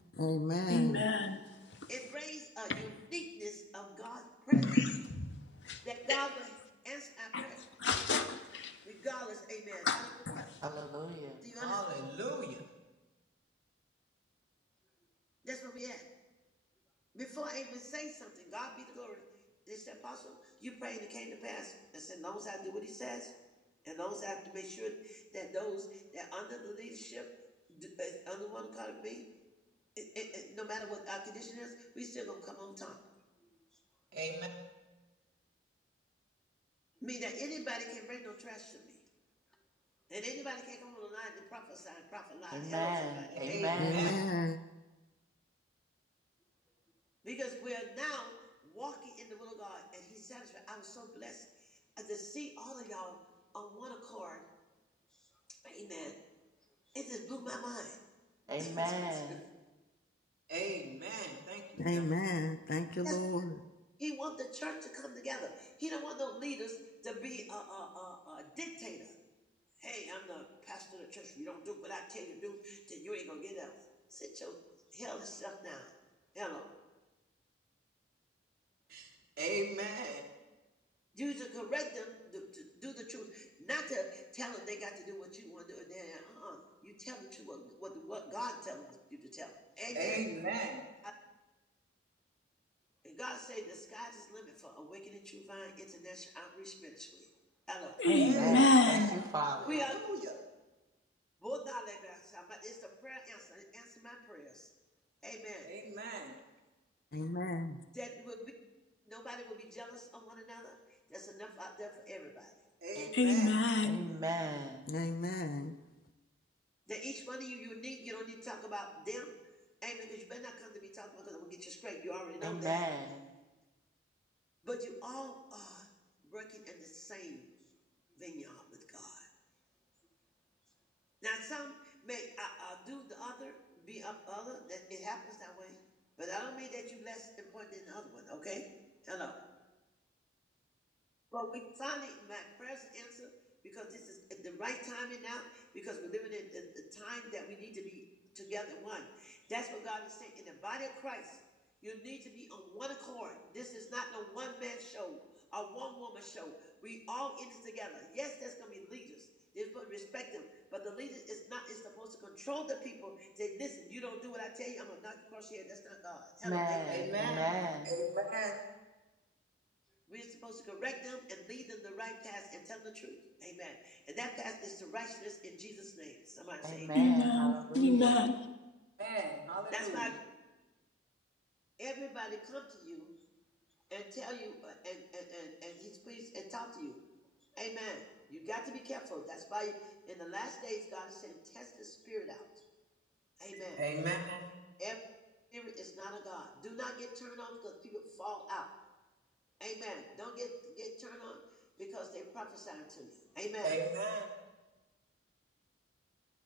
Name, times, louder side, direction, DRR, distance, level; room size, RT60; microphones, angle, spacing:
voice 1, 0.1-1.1 43.8-44.6 61.8-63.6 107.1-107.8 114.9-115.8, left 1 dB, 55° left, 9 dB, 1.0 m, -35 dB
voice 2, 0.7-1.4 4.5-5.4 5.6-5.8 7.3-7.5 7.8-8.8 9.8-10.0 10.3-10.4 98.0-99.1 113.1-114.1 176.9-178.4, left 2 dB, 85° left, 6 dB, 1.8 m, -29 dB
voice 3, 1.9-4.7 5.8-6.6 6.8-7.6 7.9-8.0 8.8-10.5 11.4-11.8 15.4-16.0 17.1-19.2 19.7-23.3 23.8-27.3 27.7-29.2 30.0-33.0 33.4-33.6 37.0-39.0 40.1-43.7 47.2-48.3 48.6-51.7 52.0-53.2 53.5-54.4 55.6-56.2 56.9-58.0 58.6-59.4 63.0-63.2 64.0-66.8 67.0-69.1 69.8-73.7 74.1-74.6 74.9-75.9 76.3-76.7 81.1-90.2 93.0-97.3 97.7-98.0 99.7-100.0 101.4-104.7 105.2-105.7 107.9-108.5 109.1-110.7 111.1-112.5 112.9-113.1 116.9-119.3 119.8-122.8 124.6-125.9 126.2-127.4 128.2-129.3 131.2-135.8 136.2-138.6 139.0-139.3 141.3-143.3 143.6-148.0 148.3-151.4 151.8-155.2 155.5-159.3 159.5-160.4 160.7-167.0 170.1-177.5 179.7-180.2 181.8-183.1 183.9-187.0 187.5-188.0 188.3-192.6 193.4-193.8 194.8-195.0 195.5-198.7 199.6-201.4 201.8-203.7, equal, 5° left, -1 dB, 3.7 m, -46 dB
voice 4, 10.6-11.4 42.5-44.2 58.5-59.4 98.1-99.8 113.8-114.8 122.4-123.2 166.4-167.9 176.6-178.2, right 1 dB, 20° right, 4 dB, 1.8 m, -38 dB
voice 5, 11.6-12.6 34.1-34.5 43.3-44.1 60.5-61.6 61.9-62.0 78.9-79.1 79.4-80.2 90.0-90.9 98.2-100.3 105.6-106.4 112.8-113.6 166.8-167.5 167.9-168.6 179.0-180.1 193.5-194.4 203.6-204.4, right 2 dB, 55° right, 0 dB, 3.6 m, -38 dB
26.5 x 24.5 x 4.1 m, 1.1 s
head